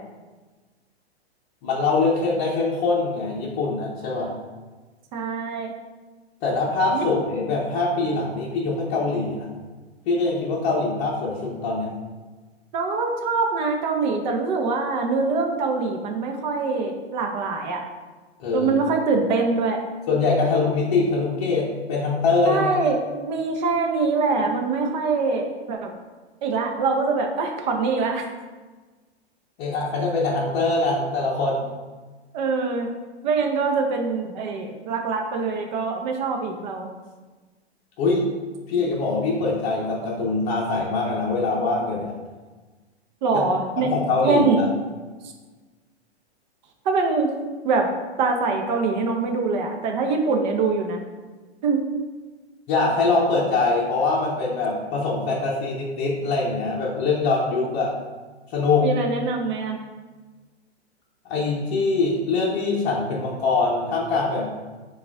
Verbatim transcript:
มันเล่าเรื่องเข้มได้เข้มข้นอย่างญี่ปุ่นนะใช่ป่ะใช่แต่ถ้าภาพสุดแบบห้าปีหลังนี้พี่ยกให้เกาหลีนะพี่ก็ยังคิดว่าเกาหลีภาพสวยสุดตอนเนี้ยน้องชอบนะเกาหลีแต่รู้สึกว่าเนื้อเรื่องเกาหลีมันไม่ค่อยหลากหลายอ่ะเออมันไม่ค่อยตื่นเต้นด้วยส่วนใหญ่ก็ทะลุมิติทะลุเกตเป็นฮันเตอร์ใช่มีแค่นี้แหละมันไม่ค่อยแบบอีกละเราก็จะแบบเอ้ยถอนนี่ละเออเขาจะเป็นฮันเตอร์กันแต่ละคนเออไม่งั้นก็จะเป็นไอ้รักๆไปเลยก็ไม่ชอบอีกเราอุ้ยพี่อยากจะบอกว่าพี่เปิดใจกับการ์ตูนตาใสมากนะเวลาว่างเลยเนี่ยหรอในของเกาหลีอ่ะถ้าเป็นแบบตาใสเกาหลีเนี่ยน้องไม่ดูเลยอะแต่ถ้าญี่ปุ่นเนี่ยดูอยู่นะอยากให้ลองเปิดใจเพราะว่ามันเป็นแบบผสมแฟนตาซีนิดๆอะไรอย่างเงี้ยแบบเรื่องย้อนยุคอะสนุกมีอะไรแนะนำไหมอะไอ้ที่เรื่องที่ฉันเป็นมังกรท่ามกลางแบบ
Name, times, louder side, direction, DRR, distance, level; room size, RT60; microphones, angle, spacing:
voice 1, 1.6-4.4 6.4-9.5 10.1-11.9 18.4-18.8 20.1-22.9 29.6-31.6 38.0-38.3 38.7-42.2 43.3-43.4 43.8-44.7 52.7-57.9 58.5-59.0 61.3-64.5, left 3 dB, 35° left, -5 dB, 0.7 m, -23 dB
voice 2, 5.1-5.7 6.9-7.1 12.7-17.8 18.5-19.8 22.5-25.9 26.4-28.3 32.3-32.9 33.2-36.9 43.2-43.9 44.2-44.6 46.8-47.3 47.6-47.9 48.2-51.0 51.6-51.8 58.8-59.8, right 4 dB, 45° right, 3 dB, 0.7 m, -24 dB
4.9 x 2.4 x 3.4 m, 1.3 s
hypercardioid pair, 130°, 33 cm